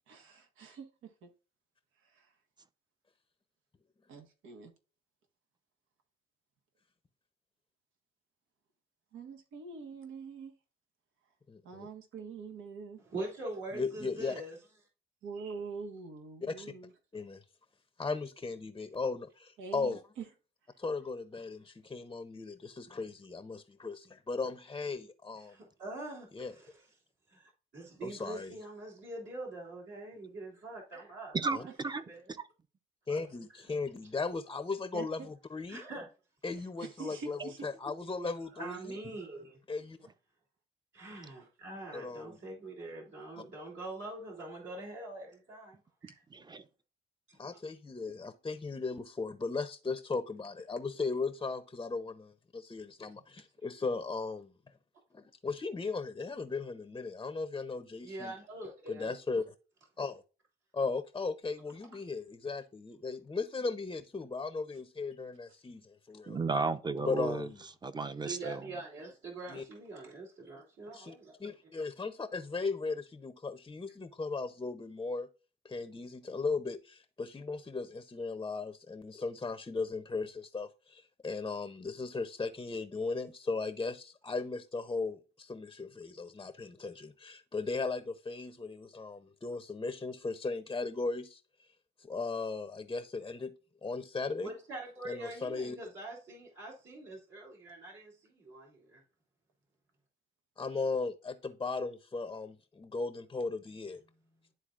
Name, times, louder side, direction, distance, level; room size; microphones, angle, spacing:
voice 1, 0.1-1.3 2.1-2.3 4.1-4.7 9.1-10.5 11.6-13.0 15.2-16.9 19.6-20.3 34.9-35.1 36.8-37.7 46.0-46.2, right 5 dB, 85° right, 1.4 m, -45 dB
voice 2, 11.5-11.9 13.7-14.3 16.4-16.7 17.1-17.4 18.0-20.0 20.8-25.5 26.3-26.5 28.0-28.6 31.5-31.6 33.1-35.8 36.4-39.0 39.7-40.0 41.9-42.4 47.4-54.5 55.1-58.3 58.9-59.4 60.0-60.2 60.7-66.4 67.0-67.6 69.5-69.6 70.9-71.1 71.4-75.3 75.6-91.4 92.0-93.5 93.8-94.5 95.0-95.8 100.6-104.0, left 4 dB, 20° left, 0.6 m, -37 dB
voice 3, 13.0-14.6 25.5-26.8 27.3-31.7 32.1-32.3 33.1-33.2 35.7-36.1 38.5-39.6 40.9-45.8 47.3-47.4 58.0-59.1 68.2-71.5 94.4-99.0, right 2 dB, 70° right, 2.8 m, -44 dB
voice 4, 31.3-32.0 46.3-46.6 66.3-67.5 67.8-68.6, right 3 dB, 20° right, 0.7 m, -33 dB
11.5 x 3.9 x 2.5 m
cardioid pair, 90°, 20 cm